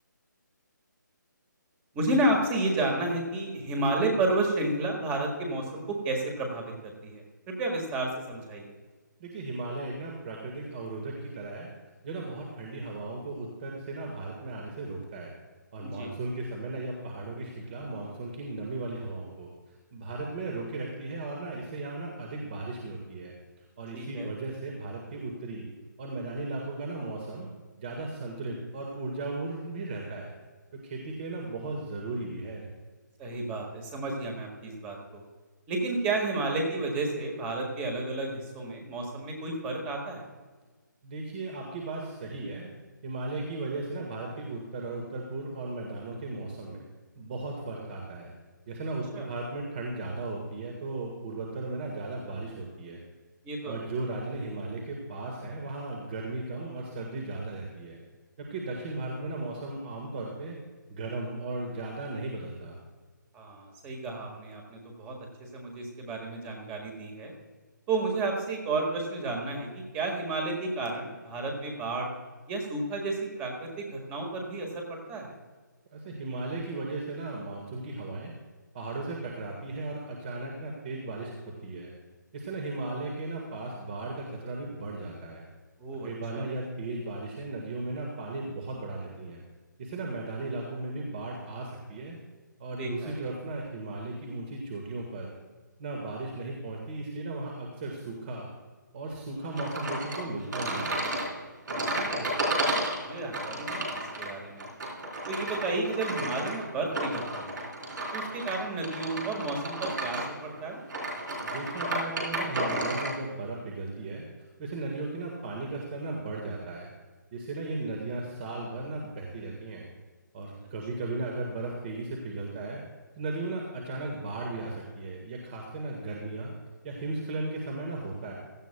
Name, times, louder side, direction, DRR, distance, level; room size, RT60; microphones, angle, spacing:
voice 1, 1.9-8.7 15.8-16.1 23.9-24.3 33.2-35.2 35.7-40.2 49.1-49.3 53.4-53.8 63.3-67.3 67.9-72.1 72.5-75.3 85.8-86.5 92.8-93.3 101.7-102.6 102.9-104.6 105.3-107.5 108.1-110.8, right 2 dB, 15° right, 2 dB, 1.7 m, -32 dB
voice 2, 9.2-11.7 12.0-15.3 15.7-19.5 19.9-25.7 26.0-27.5 27.8-30.3 30.8-32.7 41.0-42.7 43.0-46.8 47.1-48.3 48.7-53.0 53.6-58.0 58.4-60.6 60.9-62.8 75.9-78.3 78.7-81.9 82.3-85.4 86.0-89.4 89.8-92.2 92.6-95.3 95.8-98.5 98.9-101.0 111.4-114.2 114.6-116.9 117.3-119.9 120.3-122.8 123.2-126.5 126.8-128.3, right 2 dB, 35° right, 0 dB, 1.7 m, -36 dB
sound 1, 99.6-113.2, right 1 dB, 70° right, 4.2 m, -32 dB
16.5 x 13.5 x 2.3 m, 1.3 s
figure-of-eight pair, 160°, 11 cm